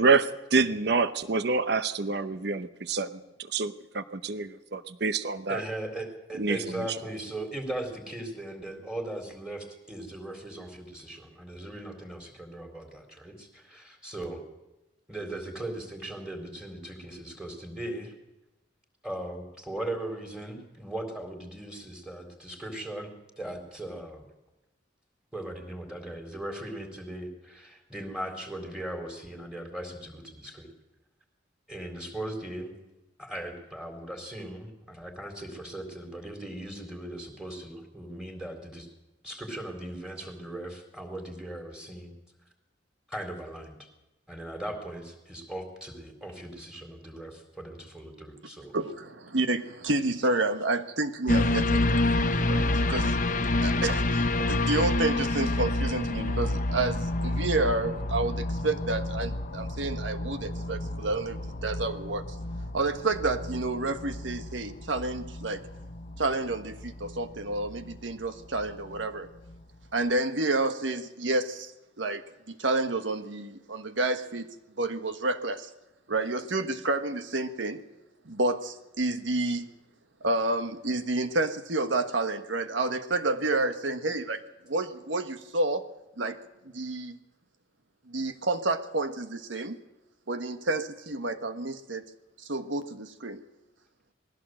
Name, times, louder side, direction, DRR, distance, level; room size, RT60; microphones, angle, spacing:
voice 1, 0.0-3.2 3.5-5.6 6.4-6.8, right 4 dB, 60° right, 12 dB, 0.8 m, -27 dB
voice 2, 5.5-14.4 15.1-18.1 19.0-23.1 23.4-24.2 25.3-30.7 31.7-32.7 33.2-38.9 39.2-42.1 43.1-43.9 44.3-48.7, right 1 dB, 5° right, 3 dB, 4.0 m, -38 dB
voice 3, 48.7-53.2 53.6-62.2 62.7-65.6 66.2-69.3 69.9-71.7 72.0-72.2 72.5-74.5 74.8-75.7 76.1-77.8 78.2-79.7 80.2-84.4 84.7-85.9 86.2-86.4 86.7-87.2 88.1-89.8 90.3-92.0 92.4-93.4, right 2 dB, 85° right, 8 dB, 1.5 m, -29 dB
sound 1, 51.3-69.0 69.5-69.6, left 2 dB, 45° left, 0.9 m, -29 dB
20.5 x 16.5 x 7.8 m, 1.0 s
head